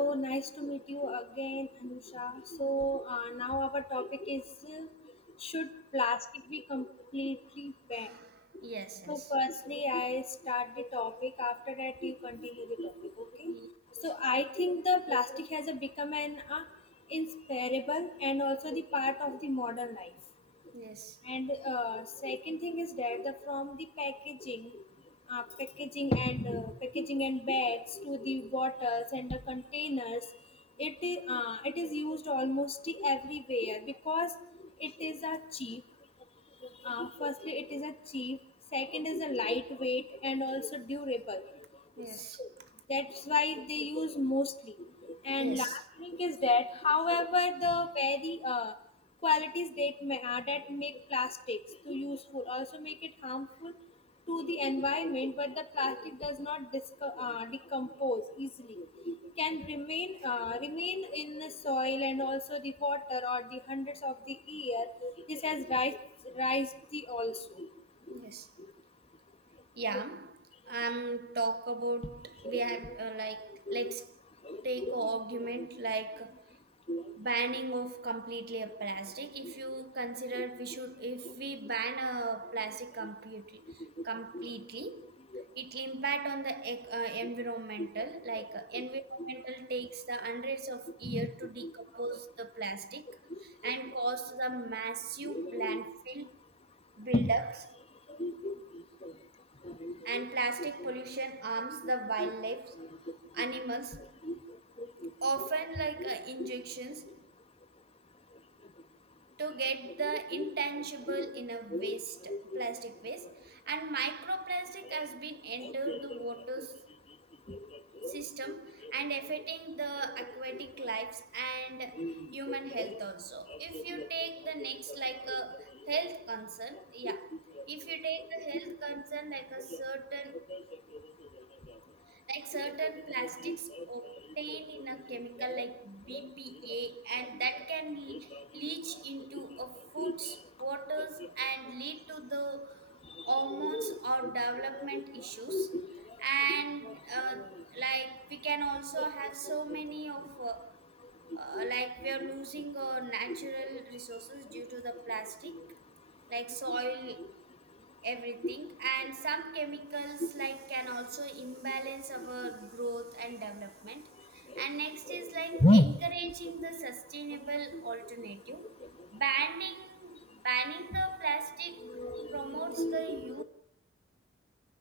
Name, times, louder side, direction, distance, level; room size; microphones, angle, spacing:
voice 1, 0.0-4.9 5.4-5.7 5.9-6.2 6.5-6.9 7.1-8.1 9.1-13.1 13.4-13.5 14.0-16.6 17.1-20.1 21.3-24.8 25.3-25.4 25.8-30.2 30.8-33.8 34.1-34.3 34.8-35.8 36.8-38.4 38.7-41.4 42.4-42.5 42.9-44.5 45.2-48.7 49.2-51.6 51.9-52.9 53.2-53.7 54.3-56.7 57.0-66.0 66.4-67.7 72.4-72.8 73.7-73.9 74.5-75.0 75.6-75.7 76.9-77.0 79.4-79.5 80.3-80.5 83.0-83.1 84.0-84.1 84.3-84.5 85.3-85.4 87.8-87.9 88.7-88.8 89.2-89.3 91.0-91.3 91.6-91.7 93.3-93.4 93.6-93.7 95.2-95.8 97.1-97.3 98.1-99.1 99.6-100.2 100.8-100.9 102.2-102.3 102.8-102.9 103.4-103.5 104.2-104.4 105.0-105.1 105.4-105.5 106.0-106.1 106.4-106.5 110.0-110.5 110.8-111.3 111.7-112.0 112.3-112.7 113.2-113.3 114.9-115.0 115.6-116.2 116.6-116.7 117.5-117.6 118.0-118.2 118.4-118.5 118.8-118.9 121.9-122.1 122.5-123.0 123.5-124.1 124.9-125.0 125.3-125.4 126.7-127.2 127.6-127.7 128.6-128.8 129.7-129.8 130.5-130.6 132.5-132.7 133.2-133.9 134.5-134.6 135.4-135.6 136.1-136.2 138.3-138.4 140.0-140.1 141.0-141.3 143.2-143.3 143.7-144.3 144.7-145.0 145.5-145.9 146.8-146.9 147.2-147.5 149.0-149.1 149.4-149.8 151.5-151.7 152.0-152.3 153.3-153.7 155.4-155.6 156.7-156.8 157.2-157.3 158.4-158.6 160.2-160.3 162.2-162.5 164.5-164.6 165.1-165.9 166.2-166.5 167.7-167.8 171.8-173.4, left 2 dB, 35° left, 1.9 m, -34 dB
voice 2, 7.9-9.3 13.5-13.7 20.7-21.2 42.0-42.4 45.4-45.8 68.1-68.5 69.8-70.4 70.7-74.0 74.6-76.5 77.2-85.1 85.6-93.1 93.6-96.3 97.0-97.6 100.1-102.9 103.3-104.1 105.2-107.3 109.4-116.9 118.1-122.0 122.3-127.3 127.7-130.4 132.3-143.0 143.2-145.7 146.2-150.7 151.3-155.6 156.3-157.3 158.0-164.1 164.3-168.7 169.1-171.9 172.3-173.4, right 3 dB, 55° right, 1.7 m, -37 dB
28.5 x 17.0 x 6.6 m
head